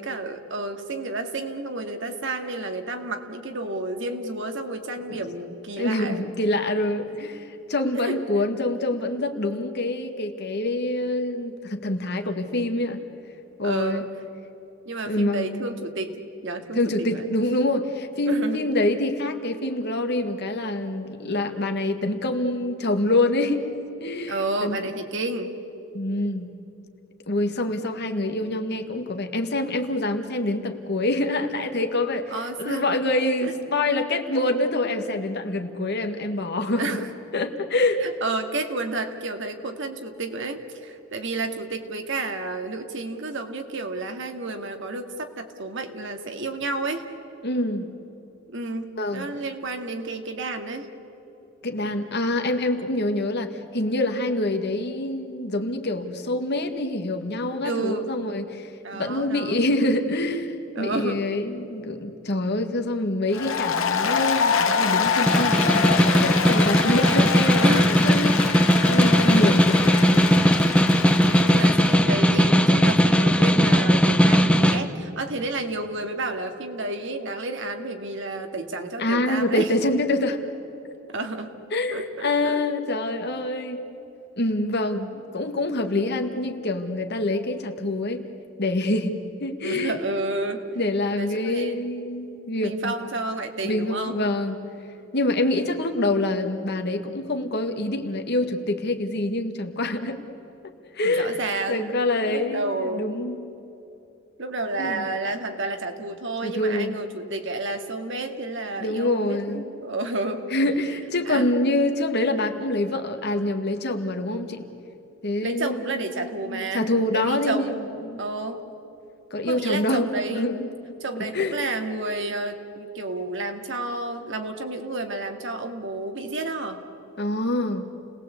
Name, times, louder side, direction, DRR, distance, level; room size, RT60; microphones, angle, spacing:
voice 1, 0.0-6.2 7.9-8.2 13.6-14.1 14.9-16.2 16.4-16.8 17.1-17.3 18.3-18.6 24.3-25.5 32.3-32.9 33.4-33.5 36.7-37.1 38.0-47.0 48.5-50.9 57.6-58.1 58.8-59.6 60.7-61.2 67.6-67.9 71.4-79.7 81.1-81.5 81.9-82.6 89.6-90.7 91.2-91.8 92.6-94.3 101.0-101.9 102.3-103.1 104.4-110.5 111.3-111.5 115.4-117.8 118.2-118.6 119.5-120.5 121.0-126.8, right 2 dB, 65° right, 6 dB, 2.1 m, -30 dB
voice 2, 5.8-13.0 13.6-14.1 15.1-15.8 16.8-23.7 24.0-24.8 25.9-26.5 27.3-37.1 37.3-38.0 47.4-47.9 49.0-49.3 51.6-70.3 79.0-80.4 81.7-83.8 84.4-88.3 88.6-90.0 90.8-92.9 93.6-94.6 95.1-100.2 100.9-101.4 101.7-103.4 104.8-105.0 106.4-107.0 108.8-109.7 110.5-114.7 115.2-117.7 118.0-118.2 119.3-121.0 121.3-121.6 127.2-127.9, left 2 dB, 55° left, 6 dB, 1.9 m, -26 dB
Applause, 63.3-72.0, left 5 dB, 75° left, 1.8 m, -25 dB
Snare drum, 65.1-74.8, equal, 5° left, 0.9 m, -18 dB
30.0 x 19.5 x 8.3 m, 2.9 s
head